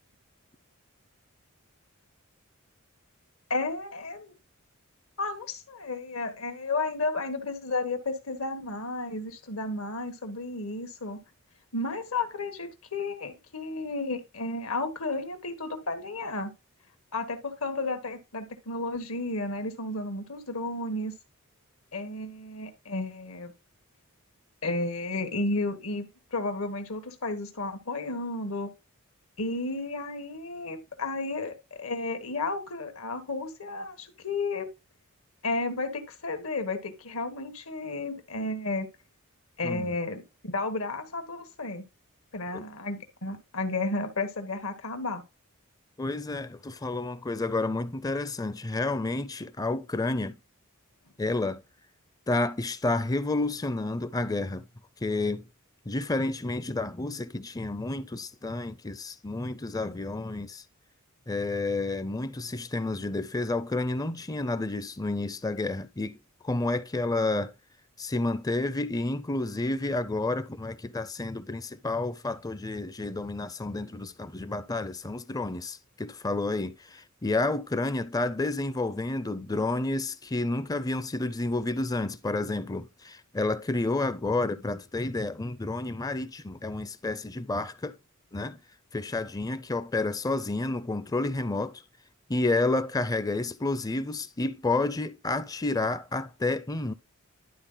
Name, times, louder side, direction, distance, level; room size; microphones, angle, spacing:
voice 1, 3.5-4.3 5.2-11.2 11.7-16.5 17.1-21.1 21.9-23.5 24.6-28.7 29.4-34.7 35.4-38.9 39.6-41.8 42.3-45.2, left 2 dB, 75° left, 1.5 m, -32 dB
voice 2, 46.0-50.4 51.2-51.6 52.3-54.7 55.0-55.5 55.9-60.6 61.3-66.2 66.4-67.5 68.0-88.0 88.3-88.6 88.9-91.8 92.3-96.9, left 2 dB, 15° left, 0.4 m, -30 dB
11.0 x 4.1 x 3.9 m
head